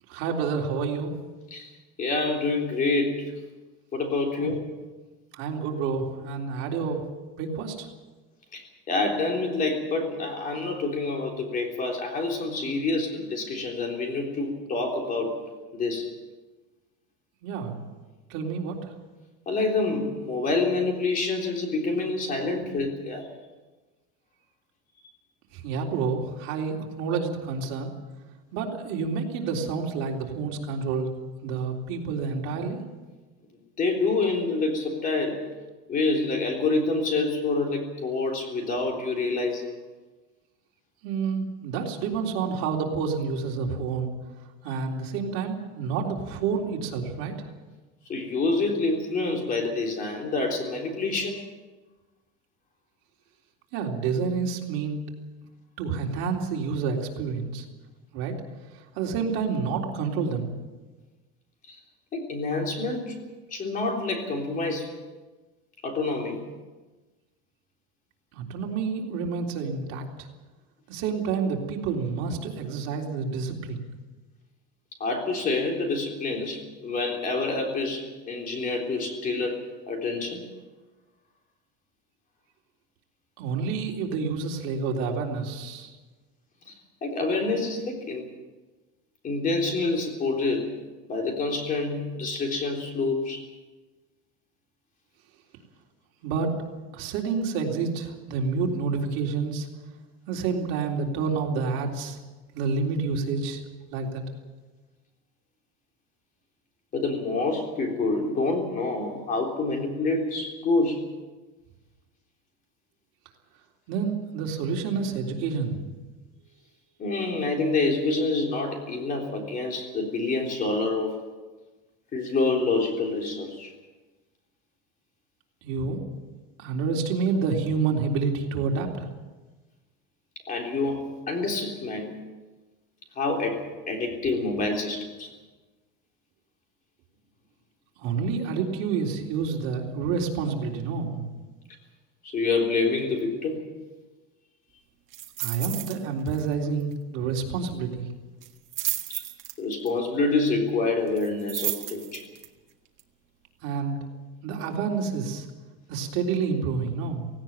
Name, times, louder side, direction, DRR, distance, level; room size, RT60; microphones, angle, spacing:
voice 1, 0.1-1.1 4.4-4.5 5.3-7.0 7.4-7.9 17.4-17.8 18.3-18.9 25.5-27.9 28.5-31.1 31.4-32.8 41.0-44.1 44.6-47.5 53.7-55.0 55.8-57.6 58.1-58.3 59.0-60.5 68.3-70.0 70.9-73.8 83.4-85.9 96.2-96.5 96.9-99.7 100.3-102.2 102.5-103.6 103.9-104.2 113.9-115.8 125.6-126.0 126.6-129.1 138.0-141.3 145.4-148.1 153.6-154.0 154.4-155.5 155.9-157.3, right 5 dB, 60° right, 0 dB, 3.7 m, -28 dB
voice 2, 2.0-3.3 3.9-4.6 8.5-8.6 8.9-15.4 15.7-16.1 19.5-23.3 33.8-35.4 35.9-39.8 48.1-51.5 61.7-61.8 62.1-63.2 63.5-64.9 65.8-66.4 75.0-80.4 87.0-88.2 89.2-90.7 91.1-93.4 106.9-111.0 117.0-121.2 122.1-123.7 130.5-132.2 133.2-135.3 142.2-143.6 149.1-149.2 149.6-152.3, left 3 dB, 30° left, 2 dB, 3.7 m, -27 dB
sound 1, 145.1-146.0 146.3-146.5 146.8-146.9 148.4-149.9 151.2-152.5 153.0-153.1, right 14 dB, 40° right, 1.6 m, -32 dB
18.0 x 17.0 x 9.0 m, 1.2 s
cardioid pair, 160°, 30 cm